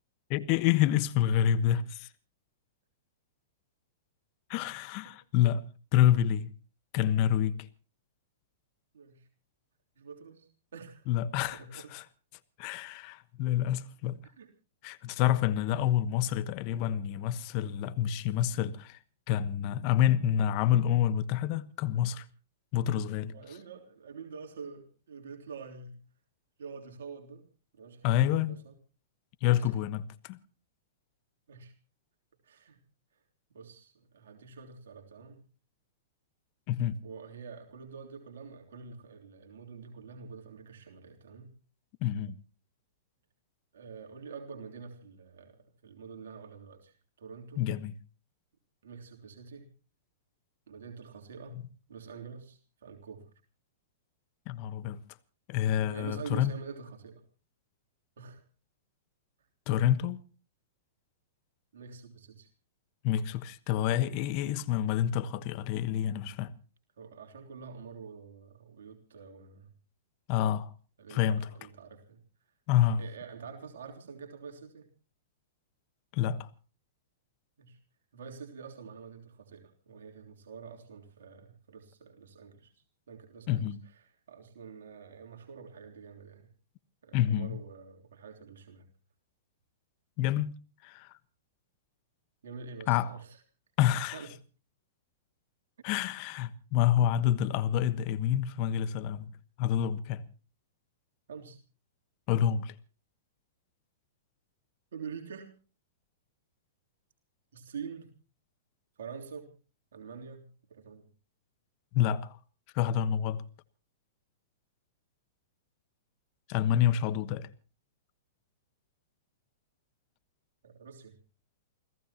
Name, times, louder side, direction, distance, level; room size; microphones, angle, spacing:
voice 1, 0.3-2.1 4.5-5.6 5.9-6.5 6.9-7.7 11.1-12.0 12.6-14.2 14.8-19.0 19.3-22.2 22.7-23.3 28.0-28.6 29.4-30.4 36.7-37.0 42.0-42.4 47.6-47.9 54.5-55.0 55.5-56.5 59.7-60.2 63.0-66.5 70.3-70.7 71.1-71.4 72.7-73.0 76.1-76.5 83.5-83.8 87.1-87.6 90.2-90.6 90.8-91.1 92.9-93.1 93.8-94.2 95.8-99.3 99.6-100.2 102.3-102.7 111.9-112.4 112.7-113.4 116.5-117.5, left 11 dB, 45° left, 1.2 m, -28 dB
voice 2, 8.9-9.3 10.0-11.0 11.5-11.9 14.4-14.5 15.7-15.9 23.3-26.0 26.6-27.5 27.7-28.7 29.6-29.7 31.5-31.7 32.4-32.8 33.5-35.4 37.0-41.5 43.7-45.6 45.8-47.6 48.8-49.7 50.7-51.6 51.9-53.3 55.9-57.2 58.2-58.4 61.7-62.5 67.0-69.7 71.0-72.2 73.0-74.9 77.6-77.8 78.1-82.7 83.1-83.9 84.3-86.5 87.0-88.8 92.4-93.4 93.8-94.3 101.3-101.6 104.9-105.5 107.5-108.1 109.0-109.5 109.9-111.1 120.6-121.1, right 5 dB, 75° right, 3.2 m, -46 dB
29.5 x 16.0 x 3.0 m
hypercardioid pair, 120°, 0 cm